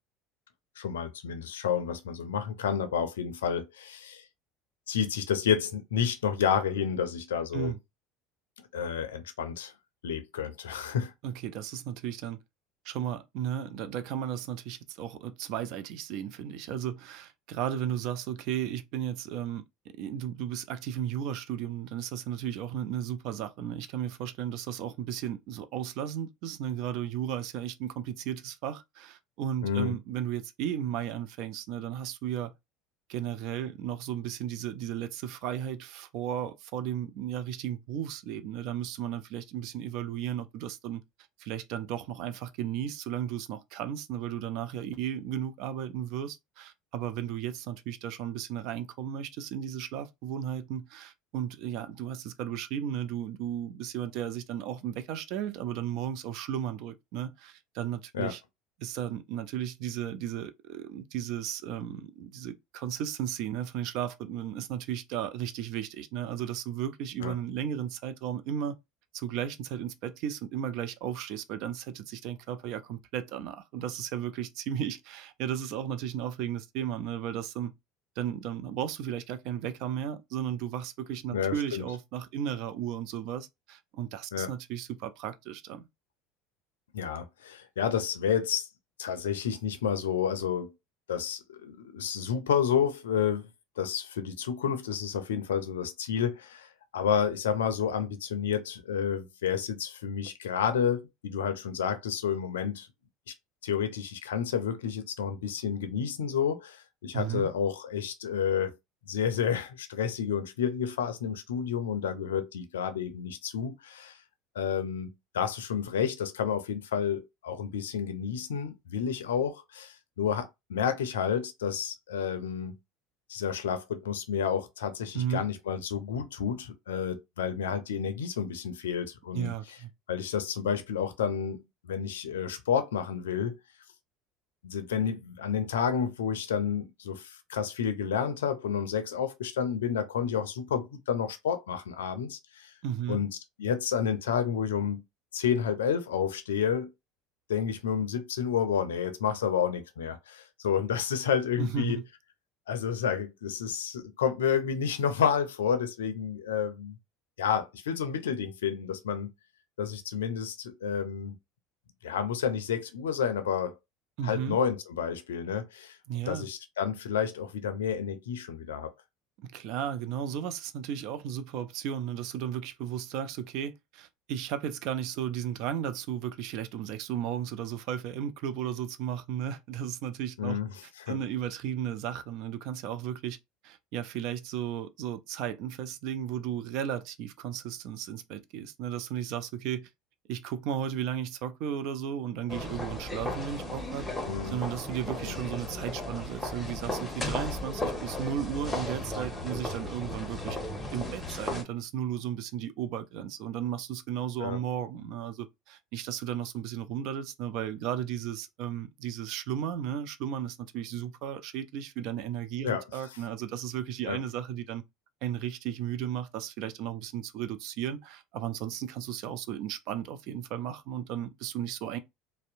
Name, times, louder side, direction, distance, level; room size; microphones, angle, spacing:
voice 1, 0.8-4.2 4.9-7.7 8.7-9.7 10.0-11.1 29.6-30.0 58.1-58.3 67.2-67.3 81.3-81.9 84.3-84.5 86.9-88.7 89.0-90.7 91.1-93.5 93.8-102.9 103.6-108.7 109.1-114.2 114.6-122.8 123.3-129.5 130.1-133.6 134.6-142.7 143.1-143.3 143.6-145.0 145.3-146.9 147.5-152.0 152.7-157.0 157.4-159.3 159.8-161.4 162.0-163.7 164.2-166.0 166.3-168.9 180.4-180.7 181.0-181.2 194.3-194.6 195.2-195.4 204.4-204.6 212.6-212.8 214.1-214.2, left 7 dB, 80° left, 0.4 m, -30 dB
voice 2, 11.2-12.4 12.9-19.6 20.0-32.5 33.1-41.0 41.4-58.4 58.8-68.8 69.1-77.7 78.2-85.8 107.1-107.5 125.1-125.5 129.3-129.9 142.8-143.3 151.6-152.0 164.2-164.6 166.1-166.5 169.4-180.6 181.1-183.4 183.6-189.9 190.3-194.1 194.4-200.6 200.9-214.8 215.2-222.0, right 10 dB, 60° right, 0.3 m, -34 dB
sound 1, 192.5-201.6, left 2 dB, 10° left, 1.0 m, -35 dB
2.6 x 2.0 x 2.5 m
hypercardioid pair, 70°, 0 cm